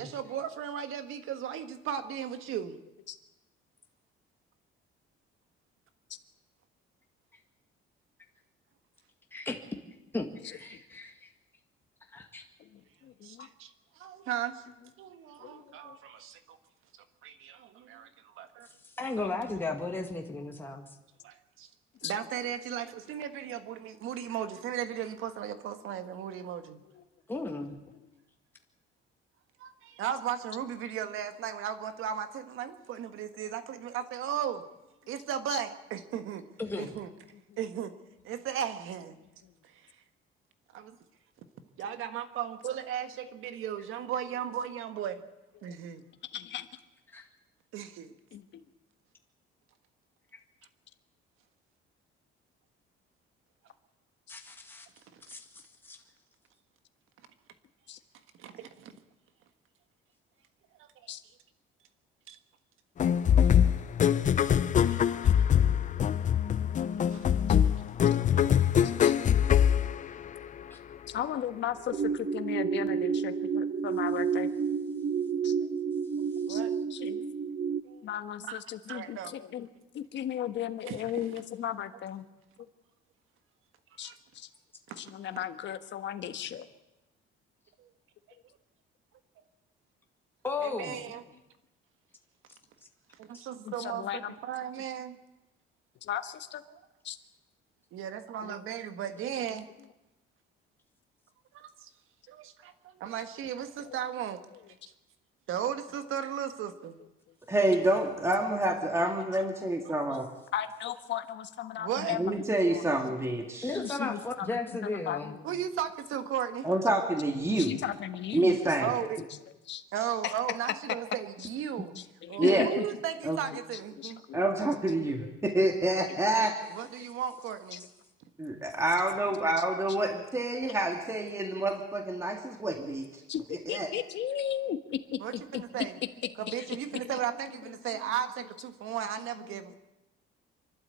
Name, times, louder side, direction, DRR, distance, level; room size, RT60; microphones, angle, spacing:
voice 1, 0.0-2.8 13.6-13.7 14.0-14.7 15.0-16.6 17.2-18.7 19.0-19.3 21.2-21.7 22.0-26.8 29.6-34.6 35.1-36.4 36.8-37.1 37.6-37.9 38.2-39.2 40.7-40.9 41.8-45.2 45.6-46.0 47.7-48.1 55.1-55.2 58.4-58.9 60.8-61.1 62.3-62.4 64.8-65.4 67.1-67.3 76.5-76.7 77.8-78.0 78.4-78.6 78.9-79.3 80.9-81.0 84.0-84.2 84.9-85.0 87.8-87.9 90.6-91.2 93.2-95.2 97.9-99.7 101.5-101.9 102.3-104.4 105.5-107.0 111.8-112.1 115.4-116.7 118.8-119.2 119.9-121.9 122.3-124.2 126.7-127.8 135.2-135.9 136.4-139.7, right 9 dB, 75° right, 9 dB, 1.6 m, -36 dB
voice 2, 9.3-9.6 10.1-11.1 12.1-12.4 19.0-20.9 27.3-27.8 36.6-36.9 47.1-47.2 54.3-54.9 55.3-55.4 55.8-56.0 70.7-70.8 90.4-91.0 113.6-115.3, left 3 dB, 10° left, 2 dB, 2.0 m, -35 dB
voice 3, 46.3-46.7 48.3-48.6 57.9-58.0 61.1-61.2 67.5-67.6 68.8-69.1 71.1-74.5 75.4-75.5 76.5-76.6 76.9-77.2 78.0-79.7 79.9-82.2 84.0-84.5 85.0-86.7 90.9-91.1 93.6-94.3 96.0-96.6 97.0-97.2 98.4-99.1 103.8-104.0 107.0-107.1 110.5-112.3 112.7-113.1 113.7-115.5 117.6-118.6 119.7-119.8 120.2-120.3 121.4-121.5 121.9-122.8 123.7-124.4 125.0-125.3 127.7-127.8 133.3-135.9 136.2-137.1 137.8-138.0 139.4-139.7, left 10 dB, 60° left, 9 dB, 1.4 m, -36 dB
sound 1, 63.0-70.6, left 9 dB, 35° left, 0.6 m, -24 dB
sound 2, 71.9-77.8, right 6 dB, 35° right, 0.9 m, -30 dB
voice 4, 107.5-110.3 112.1-113.8 116.6-117.7 118.3-118.9 122.4-122.7 123.2-123.4 124.3-126.5 128.4-133.2 133.7-133.9, right 1 dB, 15° right, 3 dB, 2.0 m, -28 dB
26.5 x 12.0 x 8.5 m, 0.97 s
cardioid pair, 125°, 21 cm